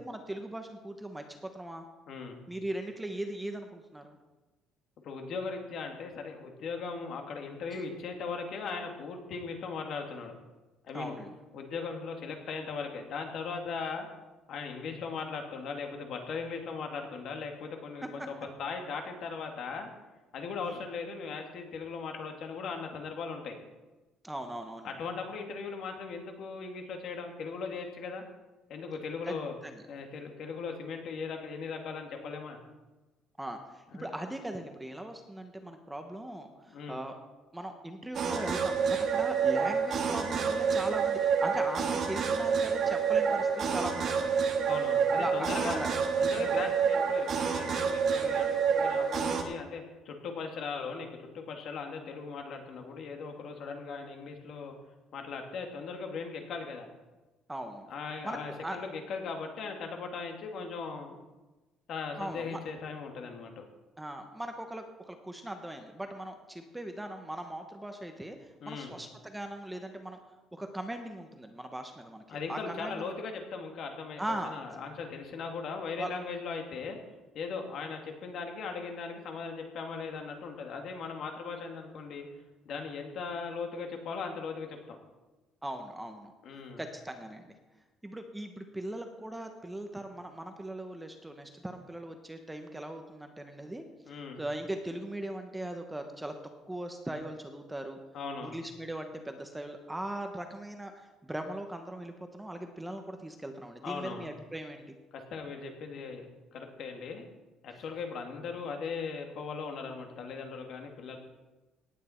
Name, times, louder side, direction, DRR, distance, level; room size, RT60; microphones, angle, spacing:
voice 1, 0.0-1.8 2.5-4.2 7.7-7.8 10.9-11.3 18.0-18.1 20.6-20.8 24.2-24.9 29.3-29.4 29.7-29.8 33.4-37.2 37.5-44.4 45.2-45.9 46.4-46.6 57.5-57.9 58.2-58.8 62.2-62.6 64.0-70.2 70.5-73.1 74.2-74.5 76.0-76.1 85.6-86.3 86.8-87.6 88.0-96.3 96.7-98.0 98.4-104.8, right 1 dB, 5° right, 5 dB, 1.0 m, -39 dB
voice 2, 2.1-2.4 5.0-10.3 10.8-11.2 11.5-14.1 14.5-19.9 20.3-23.5 24.8-28.2 28.7-29.5 29.9-32.6 33.9-34.1 36.7-37.0 44.7-45.8 46.2-54.7 55.1-56.9 57.9-61.2 61.9-63.6 68.6-68.9 72.3-77.0 77.3-82.3 82.7-85.0 86.4-86.8 94.1-94.4 98.1-98.6 103.8-104.3 105.1-107.2 107.6-111.2, left 5 dB, 50° left, 3 dB, 2.2 m, -38 dB
sound 1, 38.1-49.4, right 6 dB, 45° right, 1.6 m, -28 dB
18.0 x 9.3 x 4.4 m, 1.1 s
cardioid pair, 155°, 0 cm